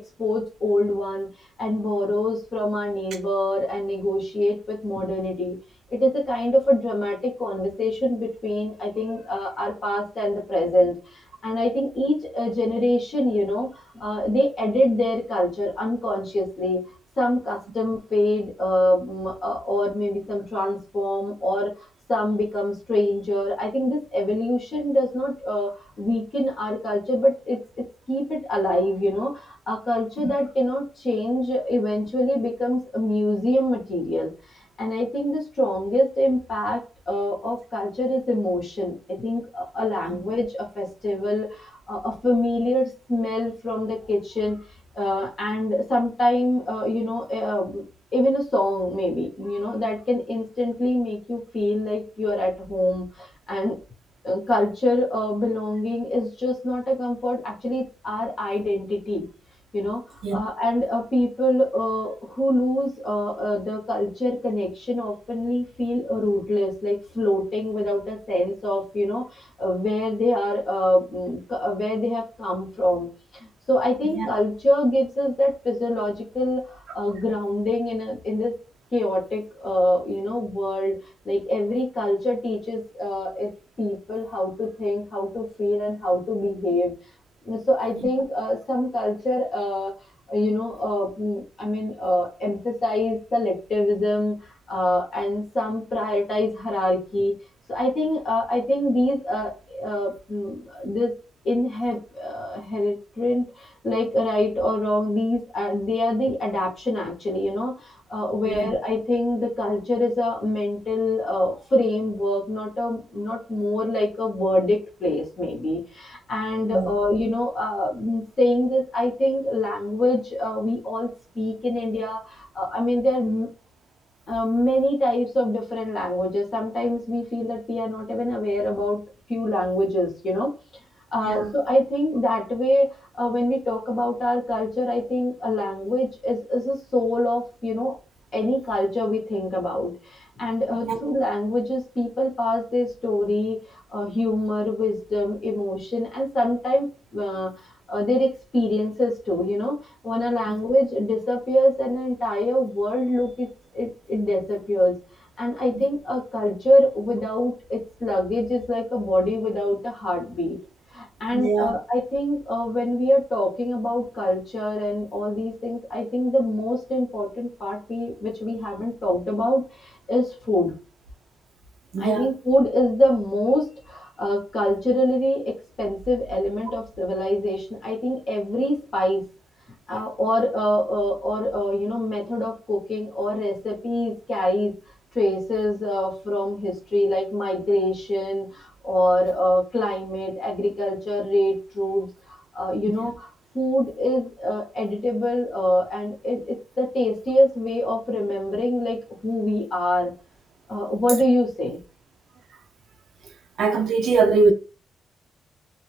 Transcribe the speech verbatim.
exports old one and borrows from our neighbor and negotiate with modernity. It is a kind of a dramatic conversation between, I think, uh, our past and the present. And I think each uh, generation, you know, uh, they edit their culture unconsciously. Some custom fade, um, uh, or maybe some transform, or some become stranger. I think this evolution does not uh, weaken our culture, but it's it's keep it alive. You know, a culture that cannot change eventually becomes a museum material. And I think the strongest impact uh, of culture is emotion. I think a, a language, a festival, uh, a familiar smell from the kitchen, uh, and sometime, uh, you know, um even a song maybe, you know, that can instantly make you feel like you're at home. And uh, culture uh, belonging is just not a comfort, actually it's our identity, you know. Yeah. Uh, and uh, people uh, who lose uh, uh, the culture connection oftenly feel rootless, like floating without a sense of, you know, uh, where they are, uh, mm, c- uh, where they have come from. So I think Yeah. culture gives us that physiological uh, grounding in a, in this chaotic, uh, you know, world. Like every culture teaches uh, its people how to think, how to feel, and how to behave. So I think uh, some culture, uh, you know, uh, mm, I mean, uh, emphasize collectivism, uh, and some prioritize hierarchy. So I think uh, I think these uh, uh, mm, this inher uh, inherent, like right or wrong, these uh, they are the adaptation actually, you know, uh, Yeah. where I think the culture is a mental uh, framework, not a not more like a verdict place maybe. And Yeah. uh, you know, uh, saying this, I think language uh, we all speak in India, uh, I mean there are uh, many types of different languages. Sometimes we feel that we are not even aware about few languages, you know. Uh, Yeah. so I think that way, uh, when we talk about our culture, I think a language is, is the soul of, you know, any culture we think about. And uh, Yeah. through languages, people pass their story, uh, humor, wisdom, emotion, and sometimes uh, uh, their experiences too. You know, when a language disappears, an entire world look it it, it disappears. And I think a culture without its luggage is like a body without a heartbeat. And Yeah. uh, I think uh, when we are talking about culture and all these things, I think the most important part we which we haven't talked about is food. I Yeah. think food is the most uh, culturally expensive element of civilization. I think every spice, uh, or uh, uh, or uh, you know, method of cooking or recipes carries traces uh, from history, like migration or uh, climate, agriculture, trade routes. Uh, you Yeah. know, food is uh, editable, uh, and it, it's the tastiest way of remembering like who we are. Uh, what do you say? I completely agree with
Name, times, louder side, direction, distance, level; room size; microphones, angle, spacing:
voice 1, 0.0-1.3 1.6-5.6 5.9-16.8 17.2-27.6 28.1-44.6 44.9-47.8 48.1-53.8 54.2-59.2 59.7-78.5 78.9-81.0 81.2-83.5 83.8-87.0 87.4-90.0 90.3-94.4 94.7-97.4 97.7-101.1 101.4-121.1 121.3-123.5 124.3-129.0 129.3-130.5 131.1-138.0 138.3-149.8 150.0-153.5 153.7-155.0 155.4-160.6 160.9-170.7 172.0-179.3 179.9-184.7 185.1-193.3 193.5-200.2 200.7-201.8, left 1 dB, 35° left, 1.0 m, -25 dB
voice 2, 161.3-161.7 171.9-172.3 193.0-193.1 203.6-204.5, right 4 dB, 65° right, 0.5 m, -22 dB
2.5 x 2.4 x 3.2 m
wide cardioid pair, 165°, 0 cm